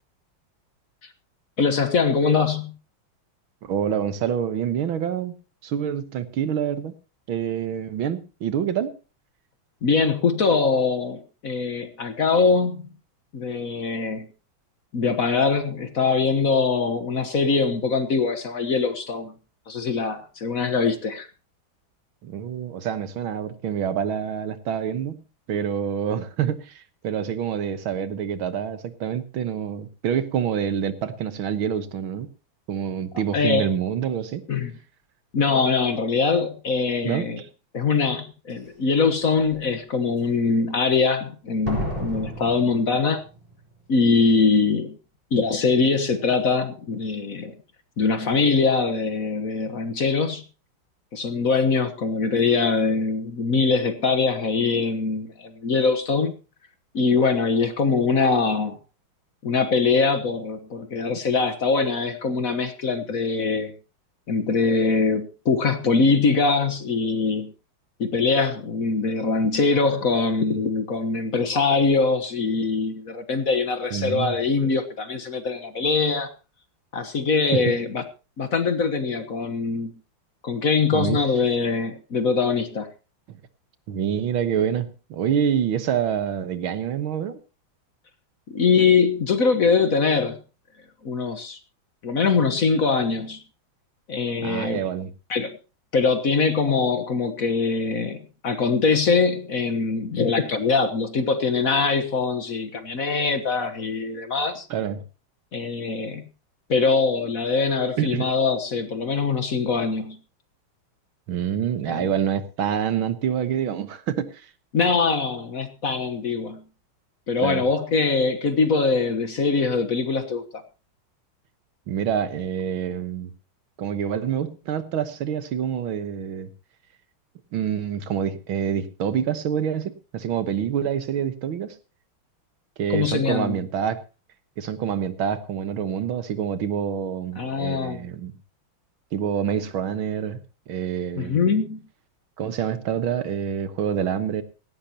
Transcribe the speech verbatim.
Hola Sebastián, ¿cómo andás? Hola Gonzalo, bien, bien acá, súper tranquilo la verdad. Eh, bien, ¿y tú qué tal? Bien, justo eh, acabo de, de apagar, estaba viendo una serie un poco antigua que se llama Yellowstone. No sé si, la, si alguna vez la viste. Uh, o sea, me suena porque mi papá la, la estaba viendo, pero, pero así como de saber de qué trata exactamente, no. Creo que es como del, del Parque Nacional Yellowstone, ¿no? Como un tipo fin del Eh, mundo, algo así, no, no, en realidad ¿no? eh, es una... eh, Yellowstone es como un área en, en el estado de Montana y, y la serie se trata de, de una familia de, de rancheros que son dueños, como que te diga, de miles de hectáreas ahí en, en Yellowstone. Y bueno, y es como una, una pelea por, por quedársela. Está buena, es como una mezcla entre, entre pujas políticas y, y peleas de rancheros con, con empresarios y de repente hay una reserva de Mm. indios que también se meten en la pelea. Así que bas- bastante entretenida con, con Kevin Costner Mi- de, de protagonista. Mira qué buena. Oye, ¿y esa de qué año es, más o menos? Y yo creo que debe tener eh, unos, por lo menos unos cinco años. Ah, ya Eh, igual. pero, pero tiene como, como que acontece en, en la actualidad. Los tipos tienen iPhones y camionetas y demás, Claro. eh, pero la deben haber filmado hace por lo menos unos cinco años. Mm, ah, igual no es tan antigua que digamos. No, no, no es tan antigua. Pero bueno, Claro. ¿vos qué, qué tipo de, de series o de películas te gustan? Mira, eh, como que igual me gustan harto las series así como de, mm, como di- eh, distópicas se podría decir, así como películas y series distópicas, que ¿Cómo son como serían? ambientadas, que son como ambientadas como en otro mundo, así como tipo, Ah, eh, tipo Maze Runner, eh, ujú. ¿cómo se llama esta otra? Eh, Juegos del Hambre.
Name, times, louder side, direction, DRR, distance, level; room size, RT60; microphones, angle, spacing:
voice 1, 1.6-2.7 9.8-12.9 13.3-14.3 14.9-19.3 19.7-21.3 33.1-33.7 34.5-34.7 35.3-37.4 37.7-43.2 43.9-45.0 45.3-47.5 48.0-50.4 51.1-56.3 56.9-58.8 59.4-63.7 64.3-67.5 68.0-76.3 76.9-78.0 78.4-80.0 80.4-82.9 88.5-90.4 91.0-91.6 92.0-93.4 94.1-94.8 95.3-95.6 95.9-104.7 105.5-106.2 106.7-110.2 111.9-112.1 114.7-116.6 117.3-120.6 132.9-133.5 137.4-138.0 141.2-141.8, left 4 dB, 45° left, 9 dB, 1.5 m, -22 dB
voice 2, 3.6-5.3 5.6-6.9 7.3-8.9 22.2-25.2 25.5-32.3 32.7-34.5 37.0-37.5 73.9-74.4 77.5-77.7 80.9-81.2 83.3-83.4 83.9-87.4 94.4-95.1 104.7-105.0 108.0-108.3 111.3-114.3 117.4-117.7 121.9-123.3 123.8-126.5 127.5-131.8 132.8-134.0 134.6-138.3 139.1-140.4 140.7-141.4 142.4-144.4, right 8 dB, 75° right, 12 dB, 2.0 m, -26 dB
Slam, 38.5-38.6 39.2-39.6 41.7-43.5 43.8-43.9, equal, 25° right, 4.9 m, -32 dB
17.5 x 15.5 x 2.9 m, 0.32 s
omnidirectional pair, 2.2 m